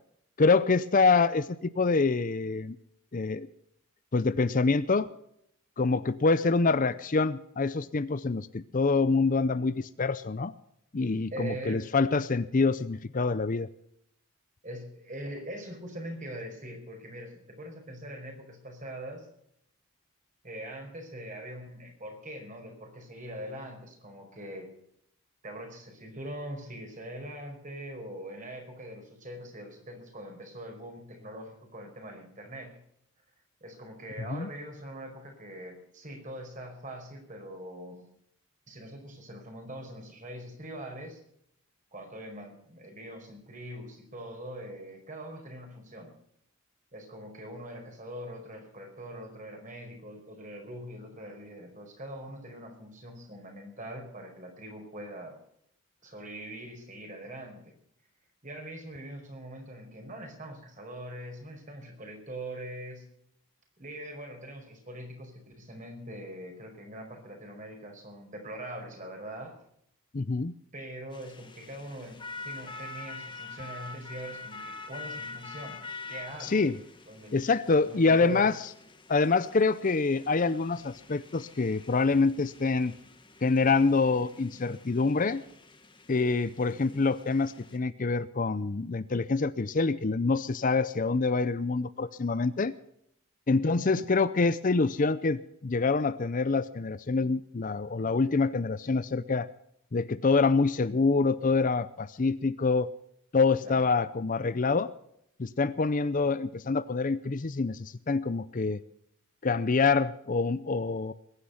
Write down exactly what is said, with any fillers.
Creo que esta este tipo de, eh, pues, de pensamiento, como que puede ser una reacción a esos tiempos en los que todo mundo anda muy disperso, ¿no? Y como que les Eh, falta sentido, significado de la vida. es, eh, eso justamente iba a decir, porque mira, si te pones a pensar en épocas pasadas, eh, antes eh, había un eh, porqué, ¿no? De por qué seguir adelante. Es como que te abrochas el cinturón, sigues adelante, o en la época de los ochentas y de los setentas cuando empezó el boom tecnológico con el tema del internet. Es como que ahora Ujú. vivimos en una época que sí, todo está fácil, pero si nosotros se nos remontamos a nuestras raíces tribales, cuando todavía ma- eh, vivíamos en tribus y todo, eh, cada uno tenía una función. Es como que uno era cazador, otro era recolector, otro era médico, otro era brujo y el otro era líder. Entonces, cada uno tenía una función fundamental para que la tribu pueda sobrevivir y seguir adelante. Y ahora mismo vivimos en un momento en el que no necesitamos cazadores, no necesitamos recolectores. Líder, bueno, tenemos los políticos que tristemente creo que en gran parte de Latinoamérica son deplorables, la verdad, Ujú. pero es como que cada uno tiene, tenía su función antes y ahora es como que, ¿cuál es mi función? ¿Qué hago? Sí, Donde, exacto. Y donde yo, además, además creo que hay algunos aspectos que probablemente estén generando incertidumbre. Eh, por ejemplo, temas que tienen que ver con la inteligencia artificial y que no se sabe hacia dónde va a ir el mundo próximamente. Entonces creo que esta ilusión que llegaron a tener las generaciones la, o la última generación acerca de que todo era muy seguro, todo era pacífico, todo claro, estaba como arreglado, se están poniendo, empezando a poner en crisis y necesitan como que cambiar o, o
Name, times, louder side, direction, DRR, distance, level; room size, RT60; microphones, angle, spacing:
voice 1, 0.4-2.8 3.1-3.5 4.1-5.1 5.8-10.5 10.9-13.7 34.3-34.5 70.1-70.5 76.4-76.8 77.3-78.6 79.1-82.9 83.4-85.4 86.1-92.7 93.5-99.5 99.9-102.9 103.3-104.9 105.4-108.8 109.4-111.1, left 4 dB, 35° left, 15 dB, 0.5 m, -26 dB
voice 2, 11.3-11.8 14.6-19.3 20.4-24.7 25.4-32.8 33.6-38.1 38.7-41.2 41.9-46.1 46.9-55.4 56.0-57.7 58.4-63.1 63.8-69.6 70.7-75.8 76.1-76.6 77.0-77.4 77.8-78.5 93.7-94.0 103.6-103.8, right 1 dB, 35° right, 3 dB, 5.0 m, -42 dB
sound 1, 71.1-87.8, left 3 dB, 20° left, 1.6 m, -46 dB
21.5 x 9.9 x 5.7 m, 0.73 s
head